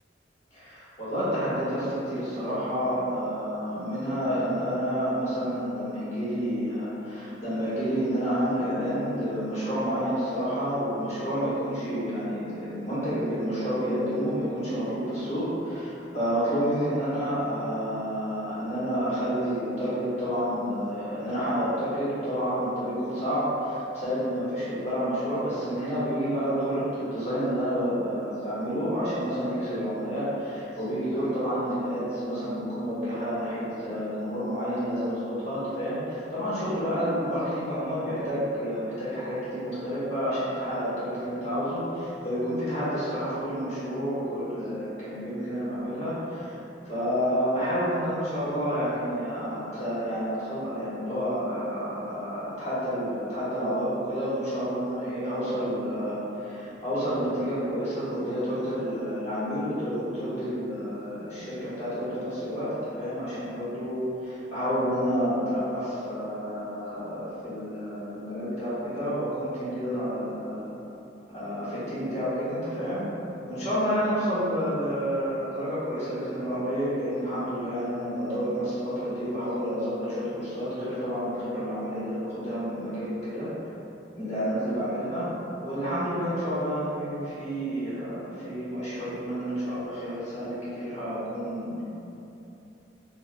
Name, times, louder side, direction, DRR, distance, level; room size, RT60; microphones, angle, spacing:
voice 1, 0.5-46.5 46.9-62.7 63.0-70.6 71.3-73.0 73.4-83.5 84.2-85.3 85.6-91.8, equal, 40° left, -12 dB, 1.4 m, -29 dB
4.0 x 3.4 x 2.3 m, 2.9 s
head